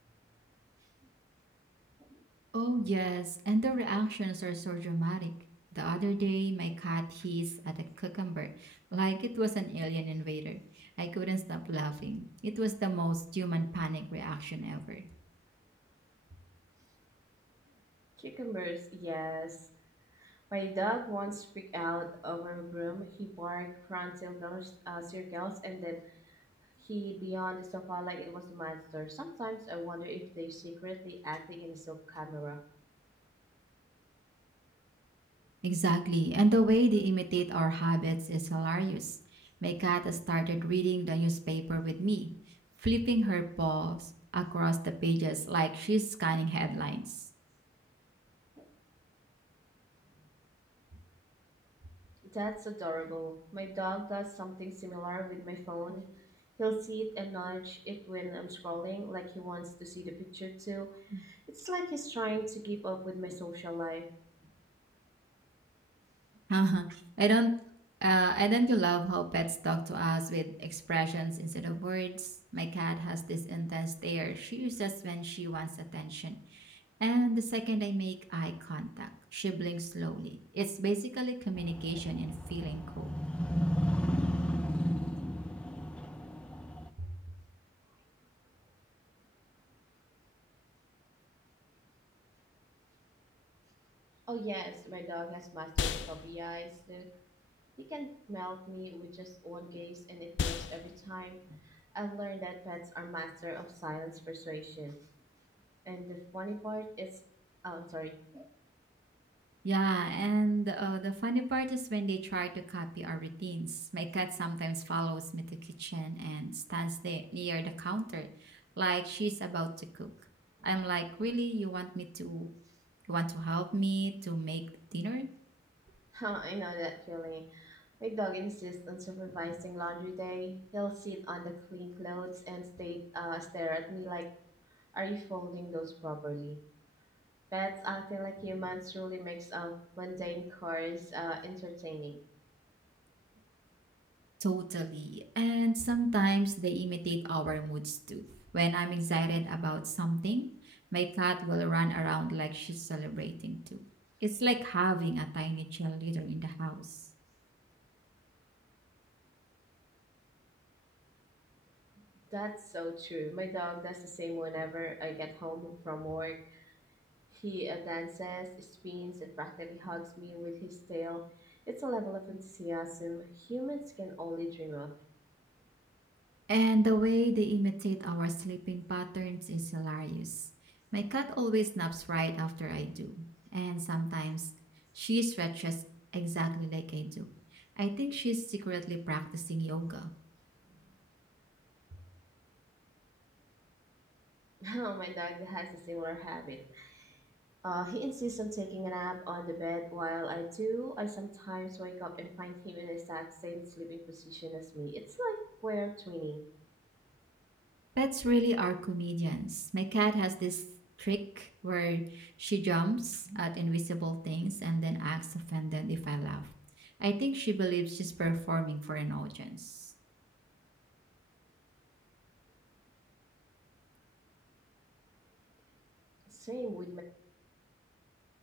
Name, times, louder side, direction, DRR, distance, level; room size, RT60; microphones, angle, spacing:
voice 1, 2.5-5.3 5.7-15.1 35.6-42.3 42.8-44.1 44.3-47.1 55.9-56.1 61.1-61.2 66.5-67.5 68.0-83.1 87.0-87.1 109.6-120.1 120.6-122.5 123.1-124.6 124.9-125.3 144.4-148.2 148.5-153.6 154.2-157.0 176.5-180.3 180.9-183.2 183.5-184.4 184.9-185.7 186.1-190.1 208.0-210.6 211.0-216.5 216.8-219.8, right 2 dB, 65° right, 8 dB, 0.7 m, -32 dB
voice 2, 18.2-19.5 20.2-26.0 26.8-32.6 48.6-48.7 52.3-56.0 56.6-64.0 94.3-97.0 97.9-104.9 105.8-107.1 107.6-108.5 120.6-120.7 126.1-134.2 134.9-136.6 137.5-142.2 162.3-166.6 167.3-174.9 190.7-190.8 194.6-197.2 197.6-205.4 205.6-206.4 213.3-213.4 226.4-227.0, right 1 dB, 20° right, 4 dB, 1.0 m, -39 dB
sound 1, 81.5-86.9, equal, 5° left, 0.4 m, -33 dB
sound 2, 94.4-104.0, left 6 dB, 80° left, 0.4 m, -41 dB
12.0 x 4.5 x 3.5 m, 0.64 s
head